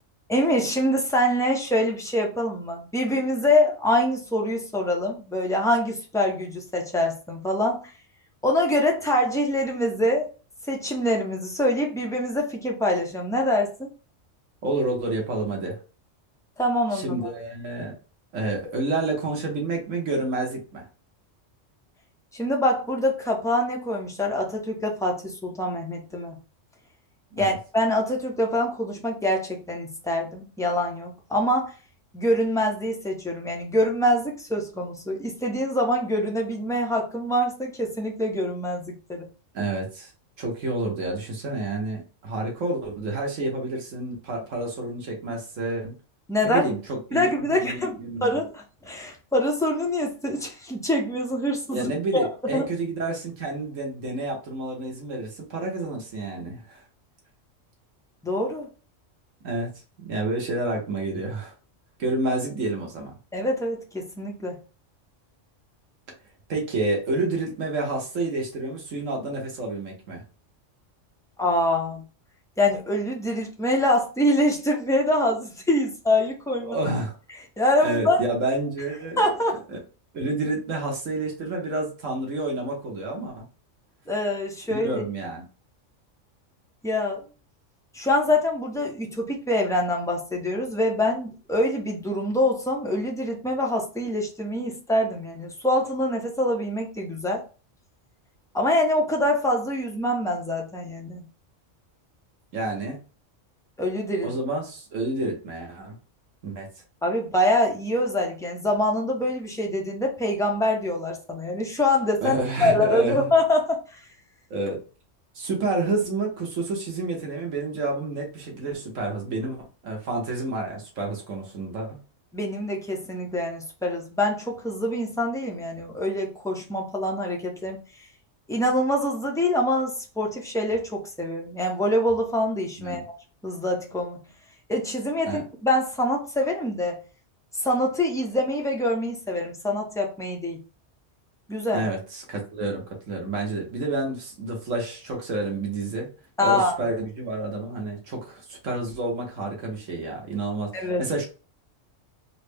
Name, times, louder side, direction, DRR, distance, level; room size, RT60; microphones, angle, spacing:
voice 1, 0.3-7.8 8.4-10.3 10.7-13.9 16.6-17.3 22.3-26.4 27.4-31.7 32.1-39.3 46.3-46.7 47.1-52.7 58.2-58.7 63.3-64.6 71.4-72.0 72.6-76.8 77.6-78.2 79.2-79.6 84.1-85.0 86.8-87.2 87.9-97.4 98.5-101.2 103.8-104.4 107.0-113.8 122.3-127.8 128.5-133.0 133.4-134.2 134.7-137.0 137.5-140.6 141.5-141.9 146.4-146.8 150.7-151.0, left 1 dB, 5° left, 0 dB, 0.6 m, -25 dB
voice 2, 14.6-15.8 16.9-17.9 18.3-20.8 27.3-27.6 39.5-40.1 40.4-46.0 46.4-47.3 47.6-48.4 51.7-56.8 59.4-59.7 60.0-61.5 62.0-63.1 66.5-70.2 76.6-77.1 77.8-79.2 79.7-79.8 80.1-83.4 84.7-85.4 102.5-103.0 104.2-106.0 106.4-106.7 112.2-113.3 114.5-114.8 115.3-122.0 132.8-133.0 135.3-135.4 141.7-146.1 146.4-151.2, right 2 dB, 80° right, 0 dB, 1.4 m, -29 dB
4.0 x 2.1 x 3.3 m, 0.34 s
omnidirectional pair, 1.3 m